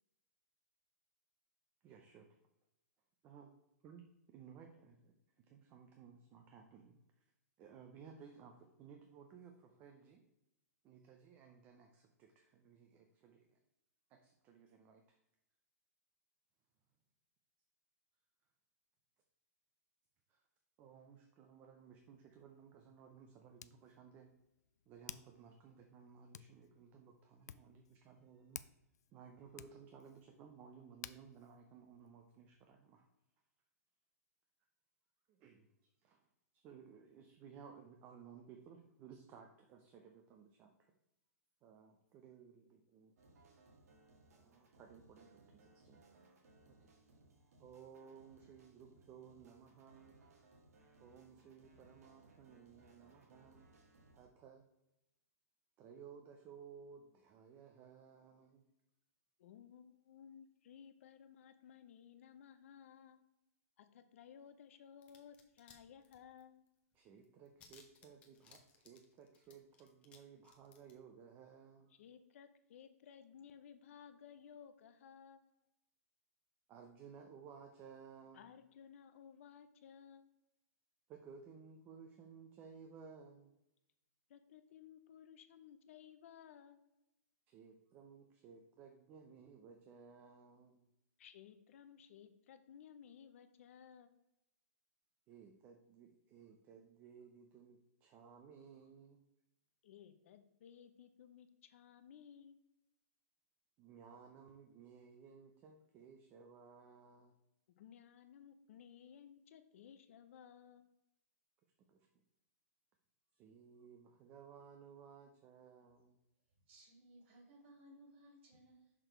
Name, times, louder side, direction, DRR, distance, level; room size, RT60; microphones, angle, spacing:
voice 1, 1.8-2.3 3.2-3.5 3.8-7.0 7.6-10.2 10.8-13.6 14.1-15.2 20.3-20.4 20.8-24.3 24.9-28.6 29.1-33.1 35.3-35.7 36.0-36.3 36.5-40.9 41.6-43.1 44.3-46.0 46.7-46.9 47.6-50.2 51.0-53.7 54.1-54.6 55.8-58.6 66.9-71.9 76.7-78.5 81.1-83.5 87.5-90.9 95.3-99.2 103.8-107.3 111.8-112.1 113.3-116.2, right 6 dB, 20° right, 4 dB, 0.6 m, -58 dB
Hands, 22.0-32.7, left 9 dB, 90° left, 0.4 m, -57 dB
sound 1, 43.2-54.3, right 2 dB, 70° right, 1.6 m, -66 dB
voice 2, 59.4-63.2 63.8-66.7 71.9-75.6 78.3-80.3 84.3-86.8 91.2-94.1 99.8-102.6 107.8-110.9, left 8 dB, 55° left, 10 dB, 0.7 m, -58 dB
sound 2, 65.0-65.8 66.0-66.7 66.9-67.0 67.2-70.2 70.4-70.9, left 6 dB, 15° left, 0.7 m, -63 dB
voice 3, 116.7-118.9, right 1 dB, 45° right, 2 dB, 2.2 m, -61 dB
6.0 x 4.9 x 4.5 m, 0.88 s
hypercardioid pair, 165°, 9 cm